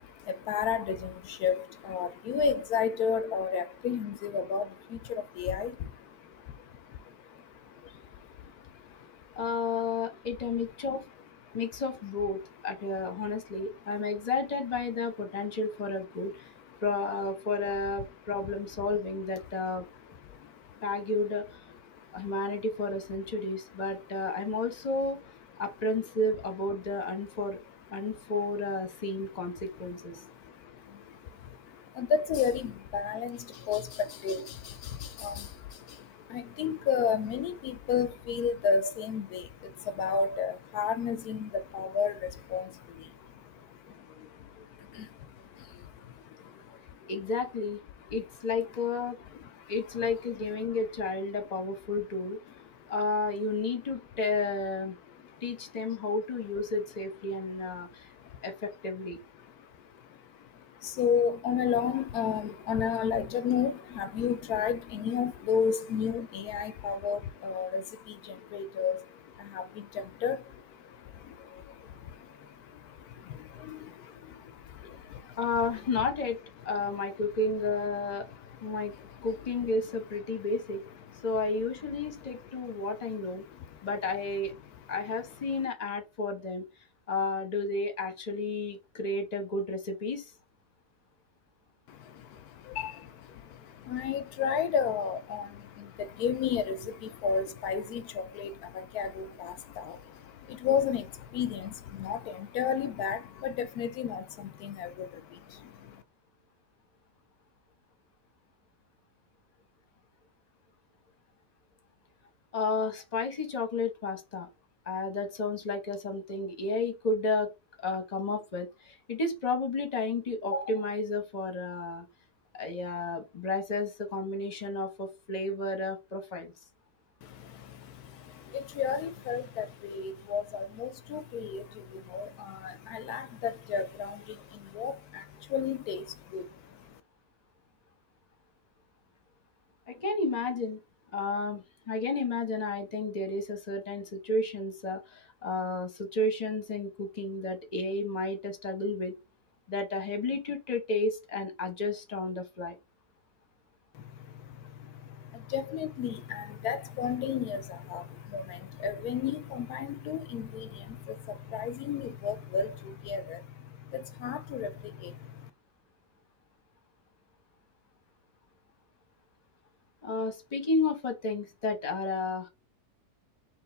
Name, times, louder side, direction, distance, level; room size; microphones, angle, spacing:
voice 1, 0.0-9.4 11.5-11.6 13.6-13.7 20.0-20.8 21.9-22.3 27.9-28.2 30.1-47.1 48.1-48.2 49.4-49.7 50.0-50.1 50.6-50.8 52.8-52.9 55.2-55.5 55.9-56.0 57.9-58.5 59.6-75.5 78.2-79.3 80.3-80.4 81.1-81.2 82.0-83.9 91.9-106.0 127.2-137.0 153.9-165.5, left 7 dB, 75° left, 1.0 m, -34 dB
voice 2, 9.4-11.0 11.5-16.5 16.8-19.8 20.8-21.6 22.1-25.2 25.6-27.6 27.9-30.2 47.1-47.8 48.1-49.2 49.7-52.4 52.9-55.0 55.4-58.1 58.4-59.2 75.4-76.4 76.6-78.2 78.6-78.9 79.2-80.8 81.2-83.4 83.8-84.5 84.9-86.6 87.1-90.3 112.5-114.5 114.9-117.5 117.8-122.0 122.5-126.5 139.9-140.8 141.1-149.1 149.7-152.8 170.0-172.5, left 3 dB, 30° left, 0.9 m, -32 dB
4.5 x 3.1 x 3.3 m
omnidirectional pair, 1.8 m